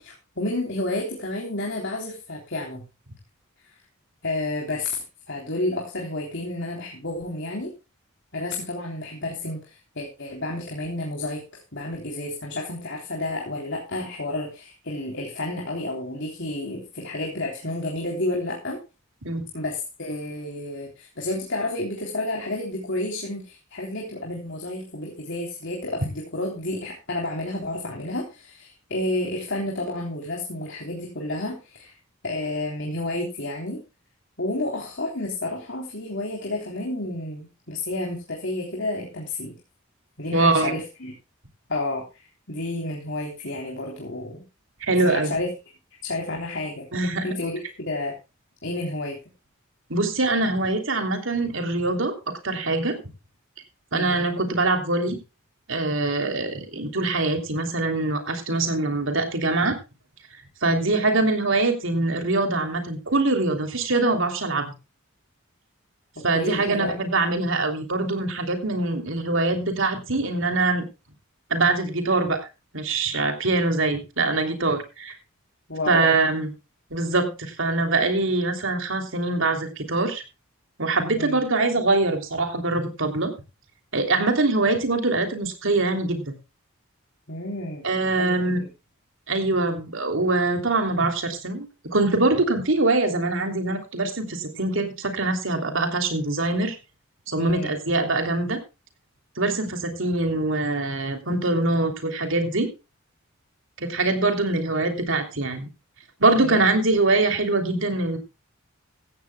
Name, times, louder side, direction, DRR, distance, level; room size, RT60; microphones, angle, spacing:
voice 1, 0.0-2.8 4.2-5.0 5.3-7.7 8.3-18.8 19.5-31.9 32.2-33.8 34.4-39.5 40.2-41.1 41.7-44.4 45.0-45.5 46.0-46.9 47.2-48.1 48.6-49.2 53.9-54.3 60.7-60.9 66.3-66.9 75.7-76.1 81.1-81.4 87.3-88.6 97.4-97.7 106.4-106.7, left 2 dB, 55° left, -1 dB, 3.6 m, -30 dB
voice 2, 40.3-40.8 44.8-45.3 46.9-47.3 49.9-53.0 53.9-55.2 55.7-59.8 60.6-64.7 66.2-70.9 71.5-72.4 72.7-75.1 75.9-76.5 76.9-80.2 80.8-83.3 83.9-86.3 87.8-88.6 89.3-91.7 91.9-96.8 97.3-98.6 99.4-102.7 103.8-105.7 106.2-108.2, right 2 dB, 60° right, 5 dB, 3.2 m, -23 dB
16.0 x 14.5 x 2.3 m, 0.28 s
head